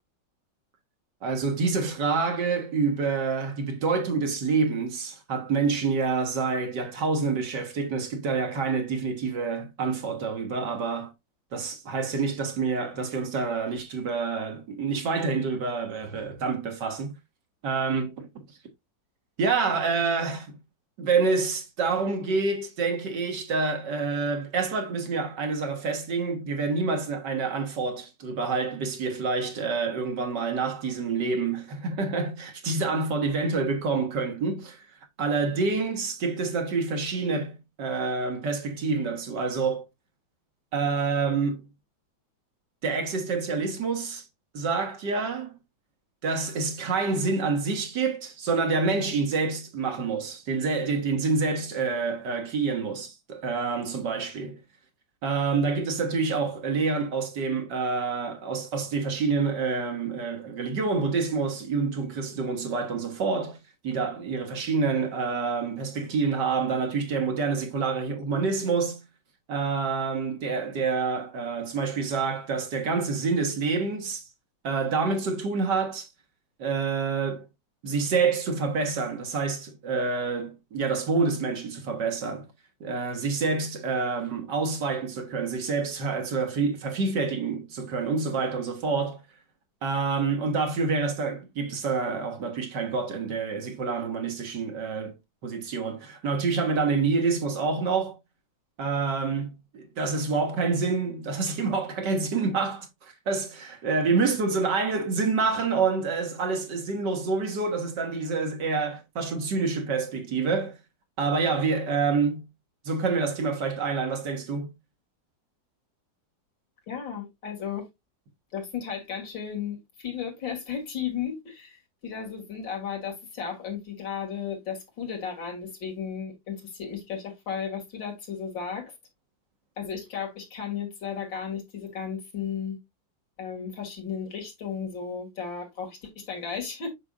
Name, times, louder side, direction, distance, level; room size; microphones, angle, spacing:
voice 1, 1.2-11.1 11.5-17.1 17.6-18.6 19.4-20.6 21.0-34.9 35.2-39.8 40.7-41.7 42.8-44.3 44.5-45.6 46.2-54.6 55.2-63.6 63.8-69.0 69.5-74.2 74.6-76.1 76.6-77.5 77.8-82.5 82.8-89.2 89.8-95.2 95.4-98.2 98.8-110.8 111.2-112.5 112.8-114.7, right 4 dB, 65° right, 2.0 m, -27 dB
voice 2, 116.9-117.9 118.5-128.9 129.8-132.8 133.4-136.9, left 7 dB, 75° left, 2.9 m, -34 dB
6.8 x 6.4 x 2.4 m
omnidirectional pair, 2.0 m